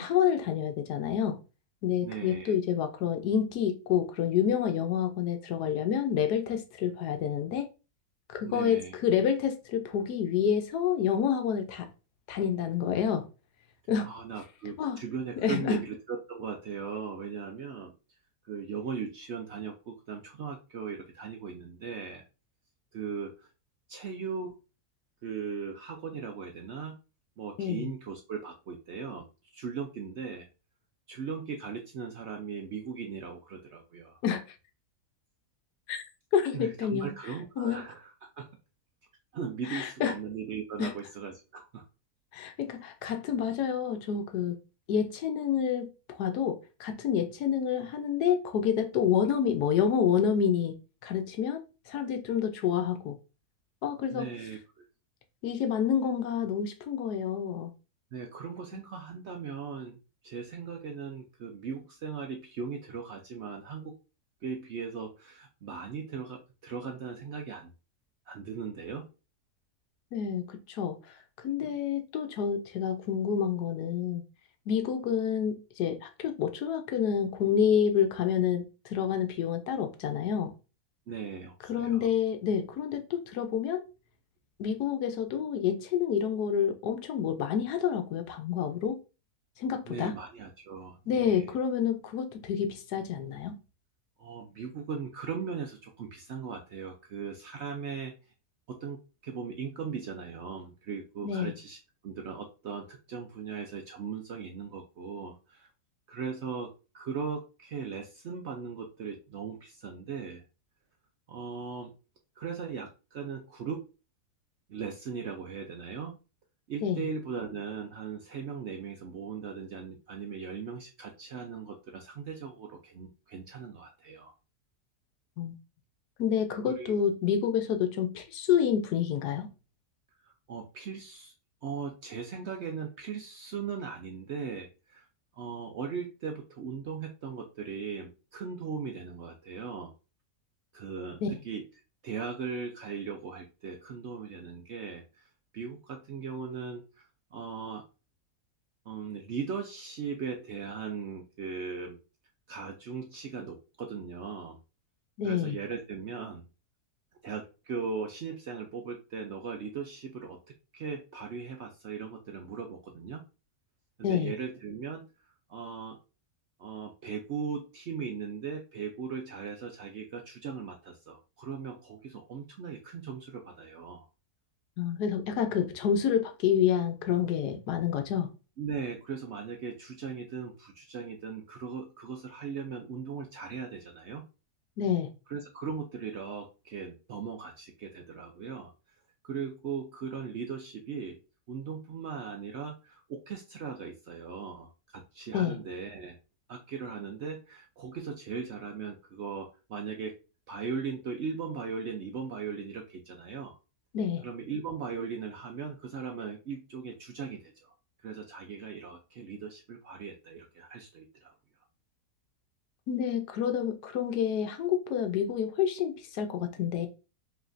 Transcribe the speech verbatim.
학원을 다녀야 되잖아요. 근데 그게 또 네. 이제 막 그런 인기 있고 그런 유명한 영어 학원에 들어가려면 레벨 테스트를 봐야 되는데 그거에 그 네. 레벨 테스트를 보기 위해서 영어 학원을 다 다닌다는 거예요. 아 나 그 아 주변에 네. 그런 얘기를 들었던 것 같아요. 왜냐하면 그 영어 유치원 다녔고 그다음 초등학교 이렇게 다니고 있는데 그 체육 그 학원이라고 해야 되나? 뭐 네. 개인 교습을 받고 있대요. 줄넘기인데 줄넘기 가르치는 사람이 미국인이라고 그러더라고요. 근데 정말 그러니깐요. 그런 어. 믿을 수가 없는 일이 일어나고 있어 가지고. 그러니까 같은 맞아요. 저 그 예체능을 봐도 같은 예체능을 하는데 거기다 또 원어민 뭐 영어 원어민이 가르치면 사람들이 좀 더 좋아하고 어 그래서 네. 그 '이게 맞는 건가.' 너무 싶은 거예요. 네. 그런 거 생각한다면 제 생각에는 그 미국 생활이 비용이 들어가지만 한국에 비해서 많이 들어가 들어간다는 생각이 안 안 드는데요. 네 그쵸. 근데 또 저 제가 궁금한 거는 미국은 이제 학교 뭐 초등학교는 공립을 가면은 들어가는 비용은 따로 없잖아요. 네. 없어요. 그런데 네 그런데 또 들어보면 미국에서도 예체능 이런 거를 엄청 뭐 많이 하더라고요 방과후로 네. 생각보다. 많이 하죠. 네 네. 그러면은 그것도 되게 비싸지 않나요? 어 미국은 그런 면에서 쪼끔 비싼 것 같아요. 그 사람의 어떻게 보면 인건비잖아요. 그리고 네. 가르치시는 분들은 어떤 특정 분야에서의 전문성이 있는 거고 그래서 그렇게 레슨 받는 것들이 너무 비싼데 어 그래서 약간은 그룹 레슨이라고 해야 되나요? 일 대 네. 일 보다는 한 세 명, 네 명이서 모은다든지 아니 아니면 열 명씩 같이 하는 것들은 상대적으로 괜 괜찮은 것 같아요. 어 근데 그리고 그것도 미국에서도 좀 필수인 분위기인가요? 어 필수 어 제 생각에는 필수는 아닌데 어 어릴 때부터 운동했던 것들이 큰 도움이 되는 것 같아요. 그 네. 특히 대학을 가려고 할 때 큰 도움이 되는 게 미국 같은 경우는 어 음 리더십에 대한 그 가중치가 높거든요. 그래서 네. 예를 들면 대학교 신입생을 뽑을 때 "너가 리더십을 어떻게 발휘해 봤어?" 이런 것들을 물어보거든요. 근데 네. 예를 들면 어 어 배구 팀이 있는데 배구를 잘해서 자기가 주장을 맡았어. 그러면 거기서 엄청나게 큰 점수를 받아요. 아 그래서 약간 그 점수를 받기 위한 그런 게 많은 거죠? 네. 그래서 만약에 주장이든 부주장이든 그러 그것을 하려면 운동을 잘해야 되잖아요. 네. 그래서 그런 것들이 이렇게 넘어가지게 되더라고요. 그리고 그런 리더십이 운동뿐만 아니라 오케스트라가 있어요. 같이 네. 하는데 악기를 하는데 거기서 제일 잘하면 그거 만약에 바이올린도 일 번 바이올린, 이 번 바이올린 이렇게 있잖아요. 네. 그러면 일 번 바이올린을 하면 그 사람은 일종의 주장이 되죠. 그래서 자기가 이렇게 리더십을 발휘했다 이렇게 할 수도 있더라고요. 근데 그러다 보 그런 게 한국보다 미국이 훨씬 비쌀 것 같은데.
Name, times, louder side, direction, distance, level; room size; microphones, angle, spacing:
voice 1, 0.0-1.4 1.8-7.7 8.3-11.9 12.3-13.3 13.9-14.1 14.8-15.0 15.4-15.8 27.6-27.9 34.2-34.4 35.9-36.0 36.3-37.1 37.6-37.8 39.7-40.1 40.8-40.9 42.3-44.6 44.9-45.9 46.2-46.5 46.8-50.8 51.0-53.2 53.8-54.3 55.4-57.7 70.1-71.0 71.4-74.2 74.7-80.5 81.7-83.8 84.6-89.0 89.6-90.2 91.1-93.6 101.2-101.5 116.8-117.1 125.4-125.6 126.2-129.5 141.2-141.4 155.2-155.6 164.0-164.3 174.8-178.3 184.8-185.1 195.3-195.6 203.9-204.2 212.9-216.9, left 8 dB, 80° left, 1.2 m, -28 dB
voice 2, 2.0-2.5 8.4-8.9 14.0-17.9 18.4-22.2 22.9-23.5 23.9-24.6 25.2-26.9 27.4-29.3 29.5-30.5 31.1-34.2 36.5-38.5 39.3-41.8 54.1-54.8 58.1-60.0 60.2-63.9 64.4-67.7 68.3-69.0 71.6-71.7 81.1-82.1 89.9-91.5 94.2-98.1 98.7-101.8 102.0-105.7 106.1-110.4 111.3-111.9 112.4-113.8 114.7-116.1 116.7-124.3 126.7-126.9 130.2-131.3 131.6-135.1 135.3-139.9 140.7-141.6 142.0-145.2 145.5-146.9 147.3-147.8 148.9-152.0 152.5-154.6 155.2-156.4 157.2-160.4 160.7-163.2 164.0-165.0 165.5-166.0 166.6-174.1 178.6-184.2 185.3-188.7 189.2-191.2 191.5-196.2 196.5-200.1 200.5-203.6 204.2-207.7 208.0-211.3, right 6 dB, 65° right, 0.7 m, -38 dB
5.0 x 3.2 x 2.5 m
omnidirectional pair, 1.7 m